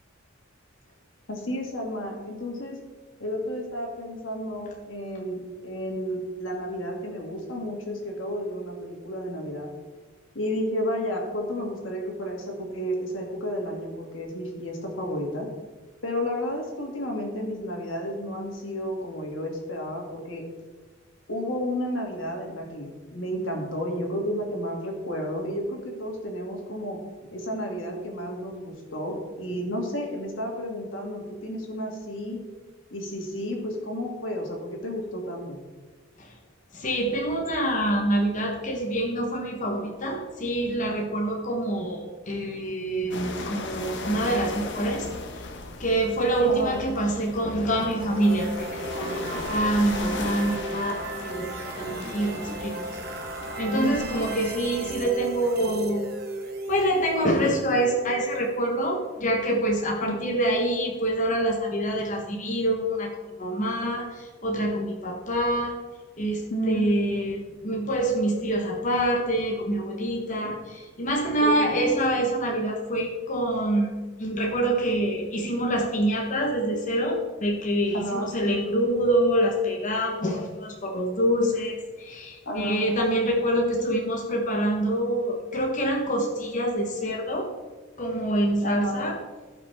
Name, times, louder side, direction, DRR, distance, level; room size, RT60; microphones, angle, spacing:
voice 1, 1.3-2.8 3.2-9.7 10.3-15.5 16.0-20.4 21.3-27.0 27.3-32.4 32.9-35.6 46.5-46.8 53.7-54.0 60.0-60.1 66.5-66.8 70.4-70.6 71.4-71.7 77.9-78.3 82.5-82.8 88.6-89.0, equal, 90° left, 0 dB, 2.4 m, -32 dB
voice 2, 36.7-45.1 45.8-52.8 53.6-56.1 56.7-65.8 66.2-73.9 74.2-87.5 88.0-89.2, right 1 dB, 40° left, 1 dB, 1.1 m, -26 dB
sound 1, 43.1-55.1, left 2 dB, 65° left, 1.1 m, -37 dB
sound 2, 48.0-59.8, right 2 dB, 55° right, 1.2 m, -36 dB
16.0 x 5.8 x 3.5 m, 1.3 s
head